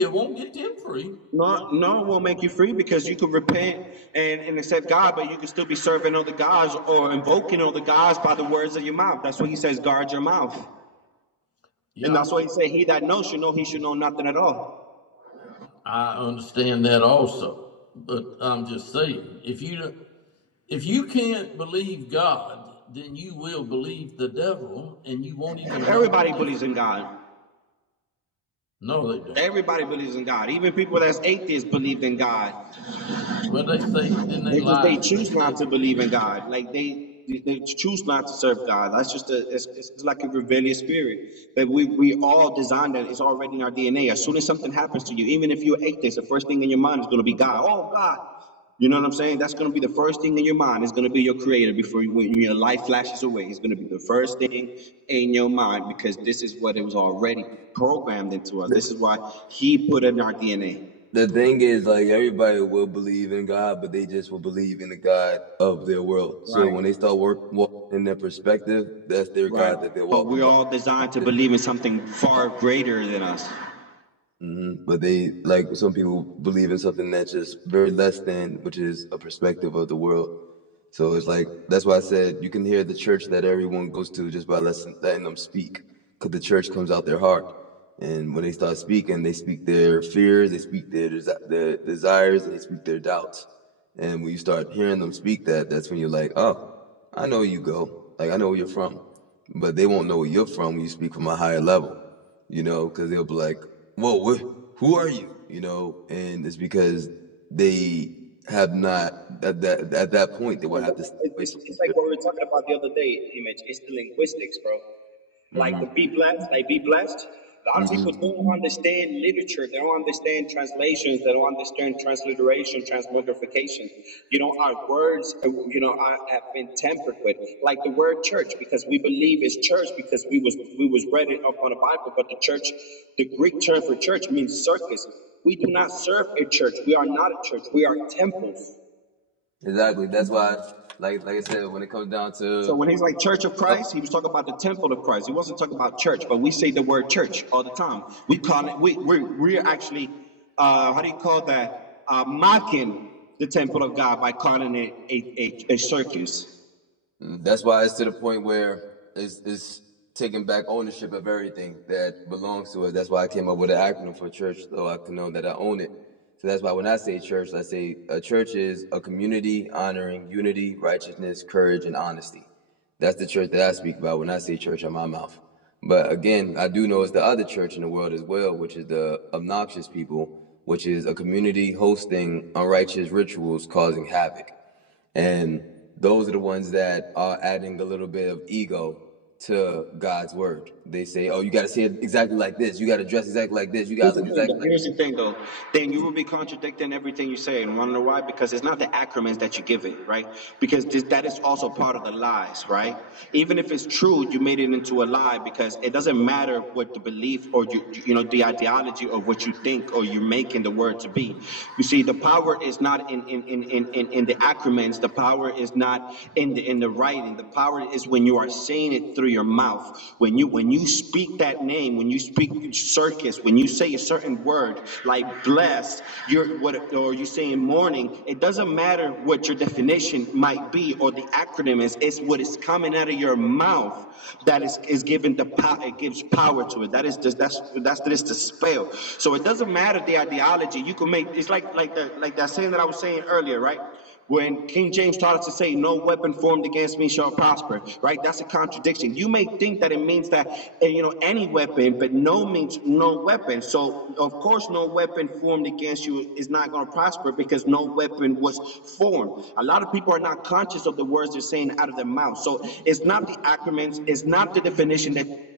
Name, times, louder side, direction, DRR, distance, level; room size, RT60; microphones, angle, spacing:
voice 1, 0.0-1.2 12.0-12.4 15.8-17.6 17.9-19.9 20.7-22.6 22.9-26.5 28.8-29.4 33.5-35.5, left 4 dB, 30° left, 7 dB, 1.2 m, -25 dB
voice 2, 1.3-3.8 4.1-10.6 12.0-14.6 15.2-15.7 25.5-27.2 29.3-37.0 37.3-41.2 41.6-48.2 48.8-54.7 55.1-57.4 57.7-60.8 66.5-66.8 69.5-69.8 70.1-73.9 110.7-110.9 111.2-114.8 115.5-117.1 117.6-123.2 123.5-127.3 127.6-128.4 128.7-132.0 132.4-135.0 135.4-138.5 140.2-140.4 142.7-150.1 150.6-151.7 152.1-153.0 153.4-156.5 194.0-243.8 244.3-259.3 259.6-265.2, right 2 dB, 25° right, 6 dB, 1.7 m, -22 dB
voice 3, 61.1-70.4 74.4-80.3 80.9-85.7 86.2-87.4 88.0-93.4 94.0-96.6 97.1-97.9 98.2-99.0 99.5-101.9 102.5-103.6 104.0-104.4 104.8-107.1 107.5-108.1 108.5-110.9 111.4-111.5 115.5-115.8 117.8-118.1 139.6-140.6 141.0-142.7 143.7-143.8 157.2-158.8 159.2-159.8 160.2-165.9 166.4-172.3 173.0-175.3 175.8-180.3 180.7-184.4 185.1-185.6 186.0-188.9 189.4-194.5, right 5 dB, 60° right, 8 dB, 1.1 m, -23 dB
24.5 x 24.0 x 9.2 m, 1.3 s
cardioid pair, 120°, 48 cm